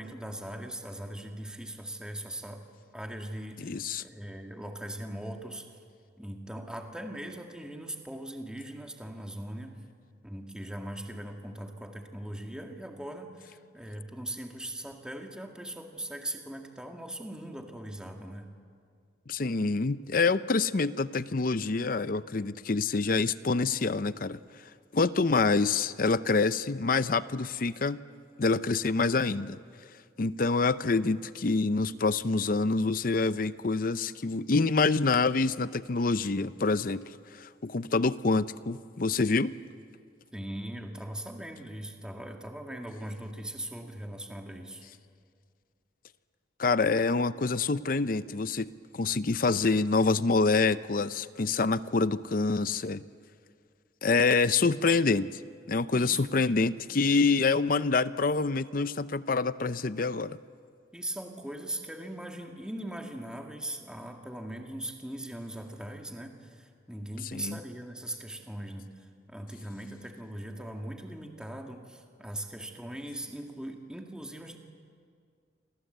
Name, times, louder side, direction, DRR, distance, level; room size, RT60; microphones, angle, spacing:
voice 1, 0.0-2.6 2.9-5.7 6.2-9.8 10.2-18.5 40.3-44.8 55.9-56.6 60.9-74.6, right 1 dB, 5° right, 3 dB, 2.0 m, -40 dB
voice 2, 3.6-4.0 19.3-24.4 24.9-28.0 28.4-29.6 30.2-37.0 37.3-39.6 46.6-53.0 54.0-55.4 55.7-60.4 67.3-67.6, left 4 dB, 50° left, 14 dB, 0.6 m, -26 dB
29.0 x 25.0 x 8.0 m, 2.2 s
head